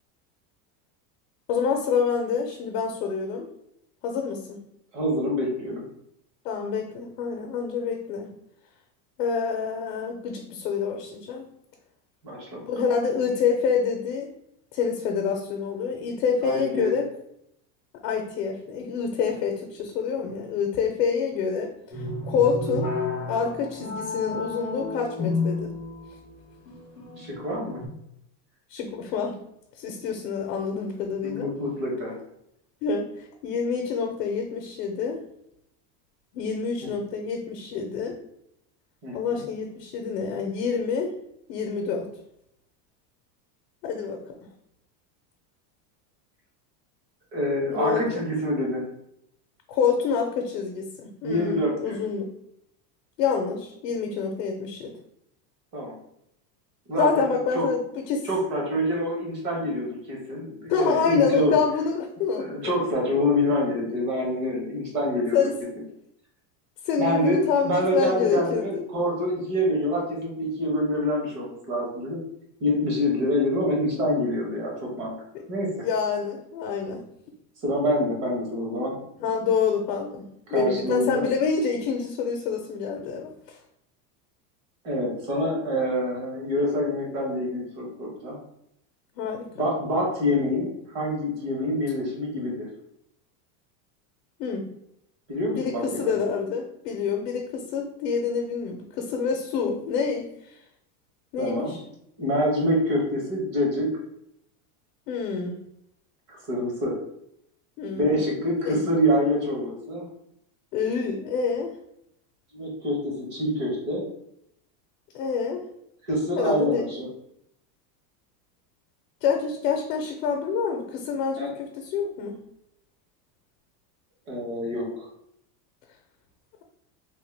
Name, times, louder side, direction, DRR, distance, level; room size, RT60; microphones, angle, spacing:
voice 1, 1.5-3.5 4.0-4.6 6.4-8.3 9.2-11.4 12.7-14.3 14.7-17.1 18.0-22.9 23.3-25.7 28.7-29.4 29.7-31.5 32.8-35.2 36.3-38.2 39.1-41.1 41.5-42.1 43.8-44.2 47.7-48.2 49.7-52.3 53.2-54.9 57.0-58.3 60.7-62.5 65.3-65.6 66.8-68.8 75.8-77.0 79.2-83.6 89.2-89.7 94.4-94.7 95.6-100.5 101.3-101.8 105.1-105.5 107.8-108.2 108.6-108.8 110.7-111.7 115.1-115.7 116.4-116.9 119.2-122.4, left 6 dB, 75° left, 2 dB, 0.7 m, -27 dB
voice 2, 4.9-5.8 12.2-12.6 16.4-16.9 27.2-27.8 31.2-32.1 39.0-39.4 47.3-48.9 51.2-52.0 55.7-55.9 56.9-57.6 58.2-61.5 62.3-65.5 67.0-72.2 72.6-75.1 75.5-75.7 77.6-79.0 80.5-81.3 84.8-88.4 89.5-90.7 90.9-92.7 95.3-96.2 101.4-101.8 102.2-103.9 106.5-106.9 107.9-110.0 112.5-114.1 116.1-117.1 121.4-121.5 124.3-125.1, equal, 35° right, -2 dB, 1.0 m, -26 dB
sound 1, 21.9-26.3 26.7-27.9, left 3 dB, 10° left, 0.4 m, -31 dB
3.0 x 2.1 x 3.2 m, 0.77 s
supercardioid pair, 170°, 48 cm